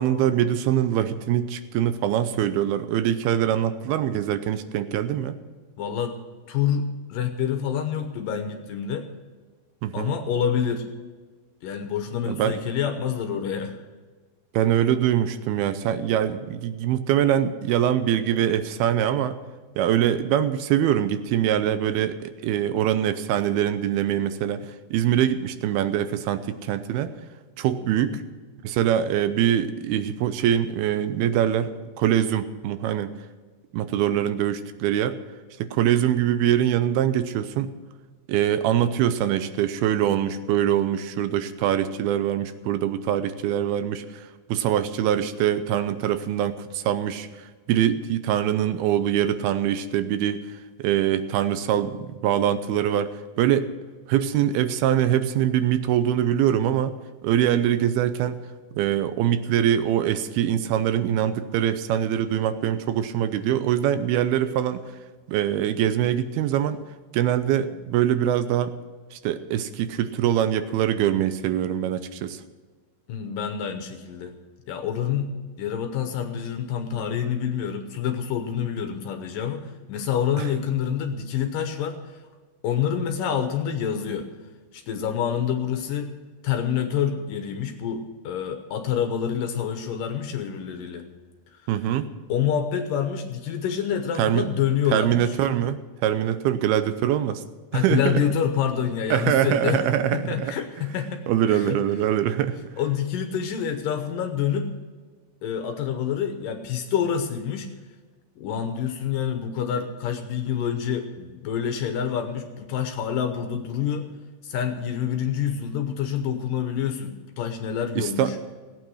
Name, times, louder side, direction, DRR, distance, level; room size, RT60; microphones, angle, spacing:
voice 1, 0.0-5.4 9.8-10.1 12.3-12.6 14.5-19.4 19.8-27.1 27.6-28.2 28.6-31.7 32.0-33.1 33.7-35.2 35.6-37.7 38.3-47.3 47.7-53.7 54.1-56.9 57.2-58.4 58.7-64.8 65.3-66.8 67.1-68.7 69.1-72.4 80.4-80.5 91.7-92.1 94.2-94.5 94.9-97.4 97.7-98.2 99.1-100.5 101.3-102.6 118.0-118.3, right 10 dB, 80° right, 11 dB, 2.5 m, -23 dB
voice 2, 5.8-6.2 6.5-9.1 9.9-10.8 11.6-13.8 27.8-28.2 73.1-74.3 74.7-75.3 75.6-82.0 82.6-84.3 84.7-86.1 86.4-91.1 91.5-91.6 92.3-95.3 97.7-99.8 100.1-101.8 102.8-104.7 105.4-107.7 108.4-114.1 114.4-118.4, left 8 dB, 70° left, 6 dB, 2.3 m, -27 dB
16.5 x 9.2 x 6.3 m, 1.4 s
omnidirectional pair, 4.6 m